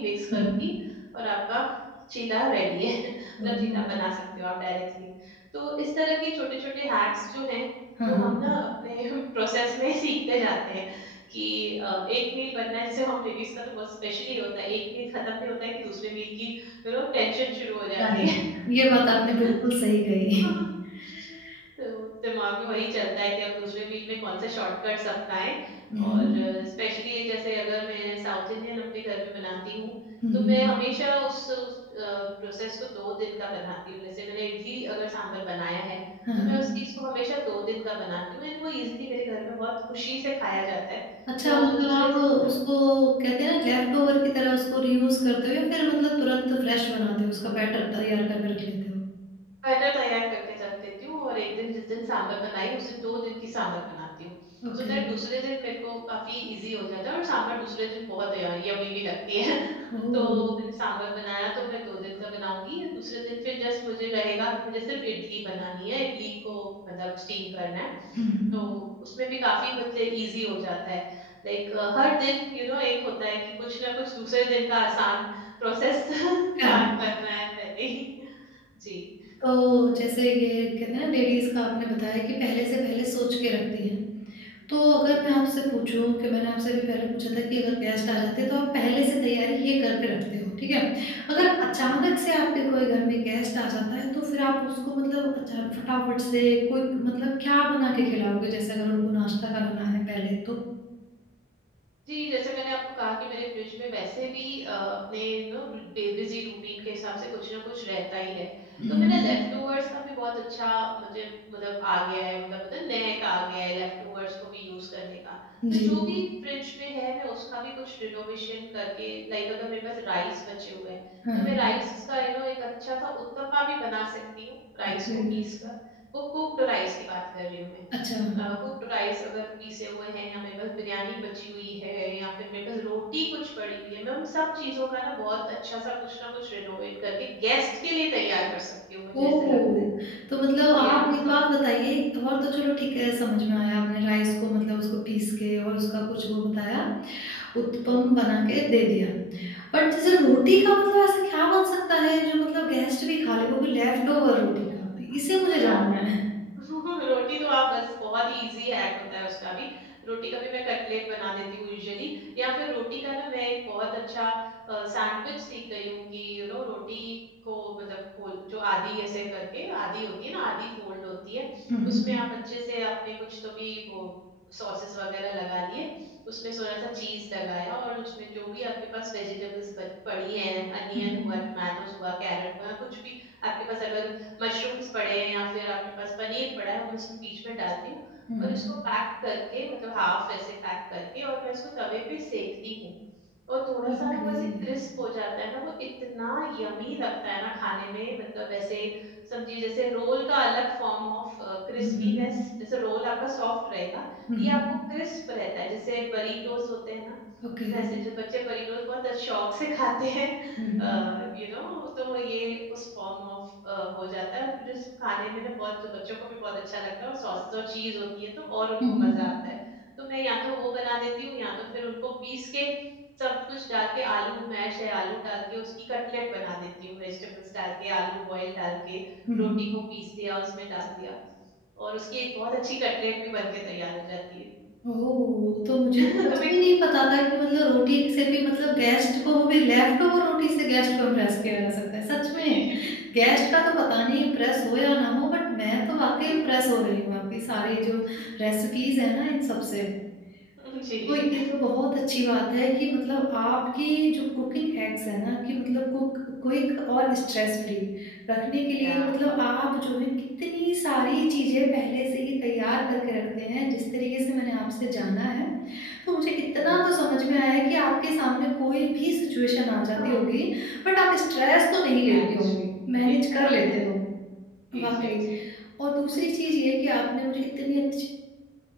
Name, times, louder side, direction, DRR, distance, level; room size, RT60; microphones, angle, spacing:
voice 1, 0.0-1.8 2.1-7.7 8.0-18.4 19.4-19.5 20.4-20.6 21.0-21.4 21.8-29.9 30.3-36.0 36.4-41.0 41.4-42.1 49.6-54.3 54.7-68.2 68.5-78.4 78.8-79.3 85.0-85.1 91.3-91.5 102.1-115.6 115.8-121.0 121.3-122.5 122.8-125.7 126.1-127.8 128.3-139.6 140.8-141.3 147.8-148.1 150.0-150.3 155.5-156.0 156.6-167.2 167.5-174.1 174.5-182.7 183.0-188.0 188.4-192.9 193.5-195.7 196.0-202.3 202.7-204.6 204.9-207.1 207.7-213.4 213.6-219.5 220.0-222.7 223.2-229.0 229.4-229.5 229.9-231.1 231.8-234.4 236.0-236.5 242.5-242.9 243.2-243.4 250.6-251.4 258.8-259.2 266.6-266.8 269.9-270.2 271.9-272.5 273.4-273.7 274.7-275.1 276.1-276.3, right 1 dB, 55° right, -4 dB, 0.8 m, -31 dB
voice 2, 3.4-3.8 8.0-8.3 18.0-18.3 18.7-20.4 21.0-21.6 25.9-26.3 30.2-30.6 36.2-36.6 41.3-49.0 54.6-55.0 59.9-60.4 68.1-68.6 76.6-76.8 79.4-84.0 84.3-100.6 108.8-109.2 115.6-115.9 121.2-121.6 125.1-125.3 127.9-128.3 139.1-156.2 171.7-172.0 180.9-181.3 188.3-188.6 193.9-194.6 201.8-202.3 204.3-204.6 207.4-207.8 210.6-210.9 218.8-219.1 229.3-229.6 234.8-236.1 236.5-249.9 251.1-256.1 256.4-260.1 260.4-274.0 274.7-278.0, equal, 45° left, -5 dB, 1.5 m, -24 dB
3.8 x 3.3 x 4.0 m, 1.1 s
head